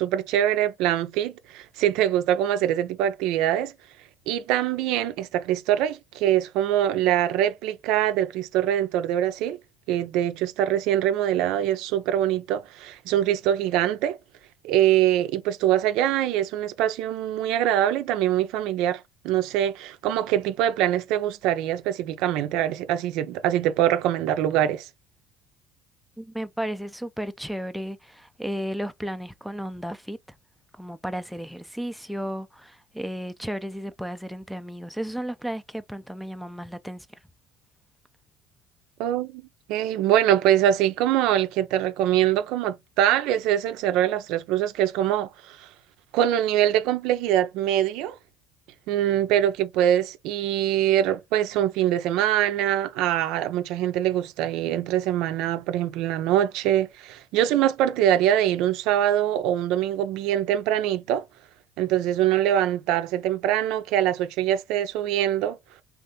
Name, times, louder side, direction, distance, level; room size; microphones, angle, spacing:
voice 1, 0.0-3.7 4.3-9.6 9.9-14.2 14.6-24.9 39.0-39.4 39.7-45.7 46.1-48.2 48.9-61.2 61.8-65.6, right 11 dB, 75° right, 0.4 m, -23 dB
voice 2, 26.2-30.2 30.8-37.1, equal, ahead, 0.4 m, -33 dB
2.6 x 2.5 x 3.4 m
cardioid pair, 120°, 0 cm